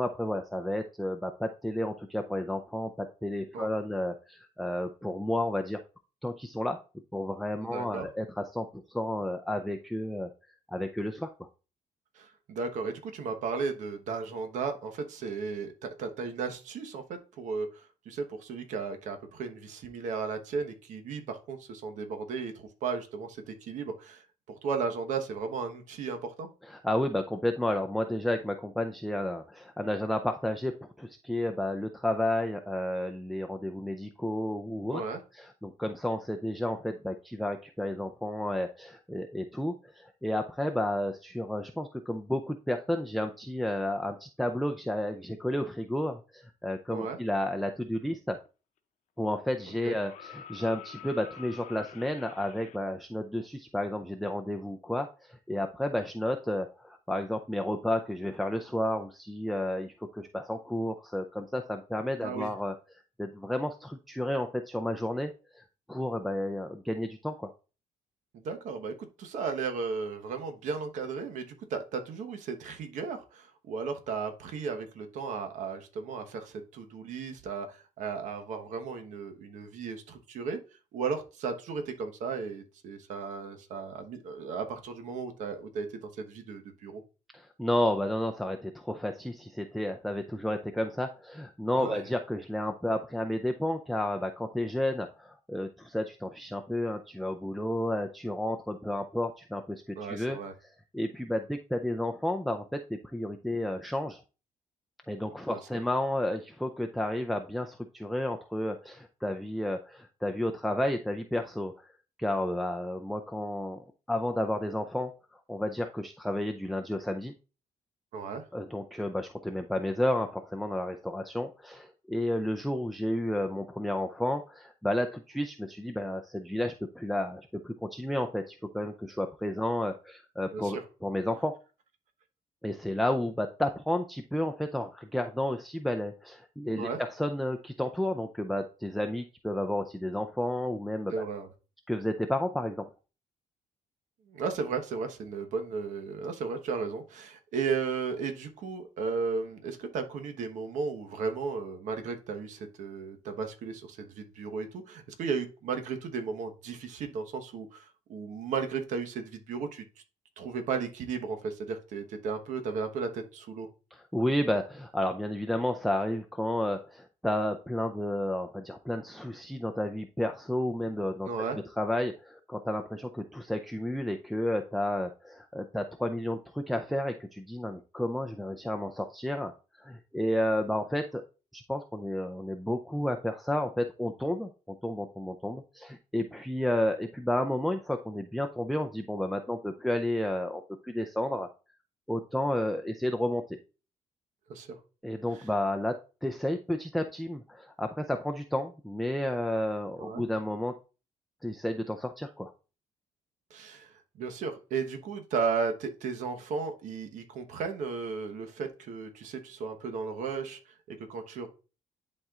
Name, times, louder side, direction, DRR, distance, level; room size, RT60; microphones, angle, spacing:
voice 1, 0.0-5.8 6.2-6.8 7.1-10.3 10.7-11.5 26.7-35.0 35.3-48.4 49.2-65.6 65.9-67.5 87.3-100.4 100.9-104.2 105.1-111.9 112.2-115.1 115.5-117.3 118.5-131.5 132.6-141.1 141.9-142.9 163.9-171.3 171.8-179.5 179.8-181.2 181.5-184.5 184.8-191.5 192.1-193.6 195.0-200.7 201.4-202.5, left 1 dB, ahead, 4 dB, 0.4 m, -31 dB
voice 2, 7.7-8.1 12.1-26.5 34.9-35.2 46.9-47.2 49.8-49.9 62.2-62.5 68.3-80.6 80.9-87.0 91.7-92.0 100.0-100.5 105.5-105.6 118.1-118.4 130.5-130.8 136.7-137.0 141.1-141.5 144.3-159.8 160.4-163.7 171.3-171.6 194.5-194.8 200.0-200.2 203.5-211.5, right 5 dB, 80° right, 6 dB, 1.1 m, -35 dB
sound 1, 48.5-48.6 49.6-52.8 54.6-54.7, left 9 dB, 70° left, 0.7 m, -47 dB
10.5 x 4.3 x 2.4 m, 0.33 s
cardioid pair, 145°, 13 cm